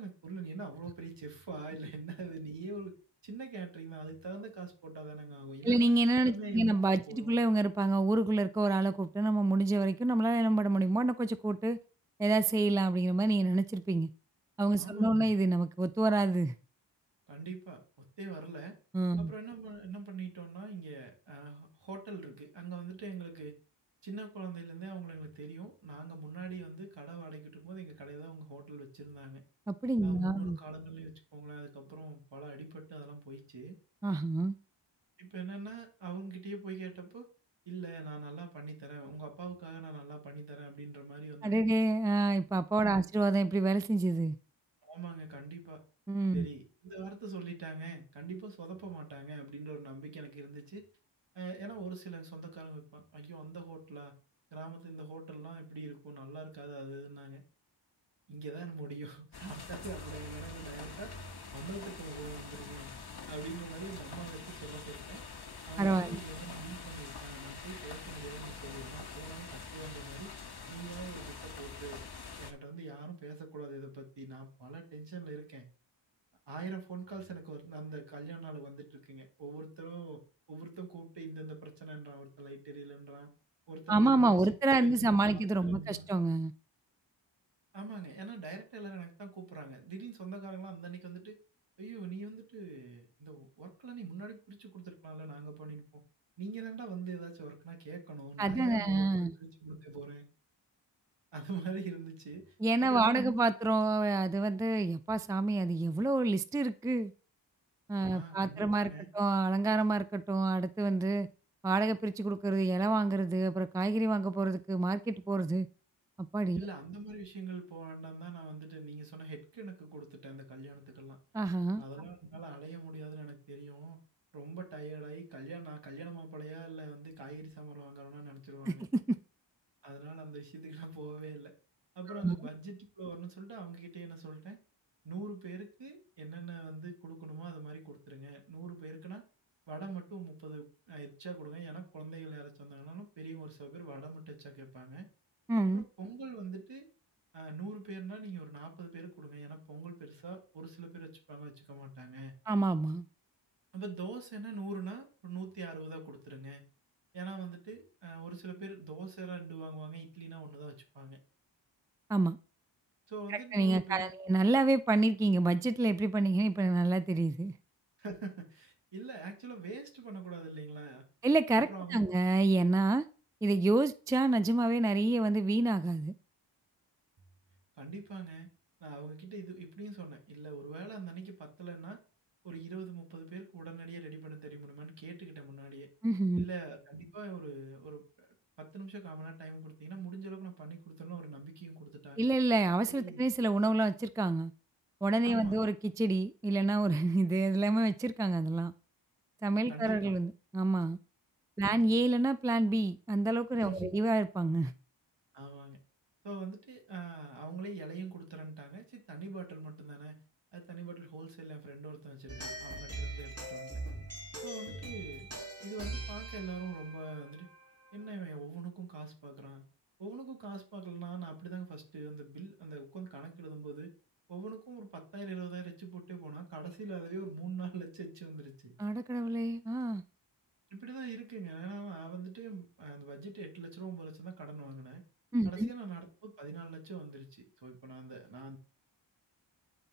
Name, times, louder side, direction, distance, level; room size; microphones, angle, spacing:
voice 1, 0.0-2.9 3.2-5.9 6.2-6.8 7.1-7.3 14.8-15.3 17.3-17.8 18.2-18.8 19.2-23.5 24.0-29.4 30.0-33.8 35.2-37.3 37.7-41.6 42.8-43.0 44.8-45.8 46.3-50.8 51.4-54.1 54.5-57.4 58.3-61.1 61.5-62.9 63.3-65.2 65.7-70.3 70.7-72.0 72.4-75.7 76.5-80.2 80.5-83.3 83.7-84.4 84.7-86.1 87.7-91.4 91.8-96.0 96.4-100.3 101.3-102.5 102.8-103.4 108.0-109.1 116.5-121.2 121.8-124.0 124.3-128.8 129.8-131.5 132.0-134.6 135.0-139.2 139.7-145.1 145.7-146.9 147.3-152.3 153.7-156.6 157.1-161.2 163.1-164.1 168.0-171.0 171.6-172.0 177.8-178.5 178.8-182.0 182.4-185.9 186.4-188.3 188.6-192.3 192.9-193.2 195.2-195.6 199.7-200.1 201.6-201.8 203.6-203.9 205.3-205.8 206.2-210.2 210.5-213.7 214.4-215.3 215.6-217.5 217.9-219.6 220.0-223.9 224.3-228.8 230.7-235.0 235.5-238.6, right 4 dB, 65° right, 2.0 m, -44 dB
voice 2, 5.6-11.8 12.2-14.1 14.6-16.5 18.9-19.3 29.7-30.6 34.0-34.6 41.4-44.4 46.1-46.5 65.8-66.2 83.9-86.5 98.4-99.3 102.6-107.1 107.9-111.3 111.6-115.7 116.2-116.6 121.3-121.8 128.7-128.8 132.1-132.4 145.5-145.8 152.5-153.1 162.1-162.4 163.3-167.5 171.2-173.0 173.4-176.1 186.0-186.4 192.2-194.5 195.0-198.7 199.4-201.0 201.6-204.7 228.8-230.0 235.3-235.7, right 2 dB, 10° right, 0.3 m, -28 dB
sound 1, 59.3-72.5, left 5 dB, 55° left, 1.4 m, -46 dB
sound 2, 212.3-218.1, right 2 dB, 30° right, 3.1 m, -42 dB
10.0 x 3.9 x 4.0 m
cardioid pair, 55°, 46 cm